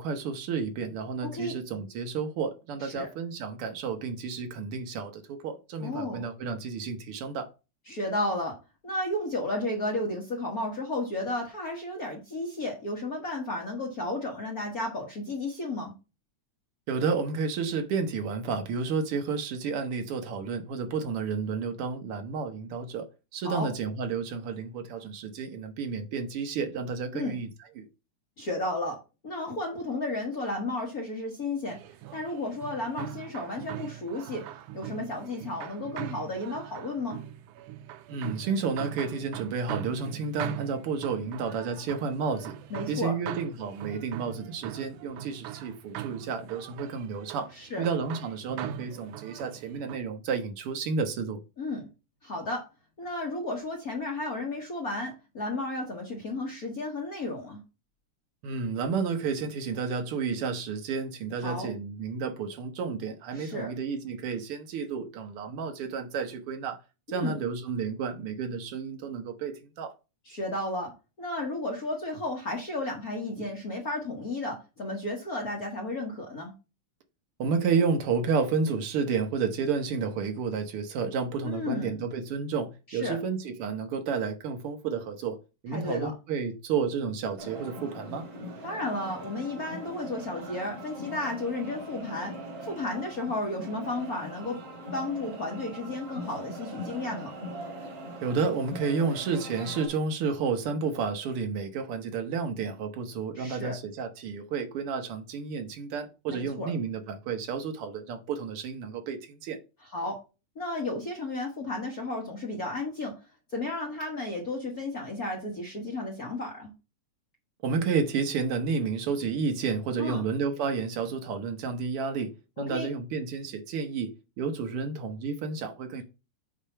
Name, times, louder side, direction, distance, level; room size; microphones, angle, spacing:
voice 1, 0.0-7.5 16.9-27.5 27.8-27.9 38.1-42.5 42.9-51.4 58.4-66.8 67.1-69.9 73.4-73.5 77.4-85.4 85.6-88.3 98.2-109.6 117.6-122.3 122.6-124.1 124.4-126.0, right 5 dB, 65° right, 1.5 m, -31 dB
voice 2, 1.2-1.5 2.8-3.1 5.8-6.2 7.9-8.6 8.8-15.9 23.4-23.7 27.1-27.4 28.4-29.0 29.2-31.8 32.1-34.4 34.7-37.2 42.7-43.1 47.6-47.8 51.6-51.9 52.2-52.7 53.0-57.6 61.4-61.7 63.3-63.7 67.1-67.4 70.3-70.9 71.2-76.5 81.4-81.9 82.9-83.2 85.7-86.1 88.6-92.3 92.6-94.6 94.9-97.4 103.3-103.7 106.3-106.7 109.8-110.2 110.5-113.2 113.5-116.7 120.0-120.2 122.6-122.9, left 2 dB, 50° left, 1.1 m, -33 dB
sound 1, 31.7-50.0, right 12 dB, 90° right, 1.4 m, -41 dB
sound 2, 87.4-99.9, equal, 50° right, 3.4 m, -41 dB
8.4 x 2.9 x 5.5 m
omnidirectional pair, 3.4 m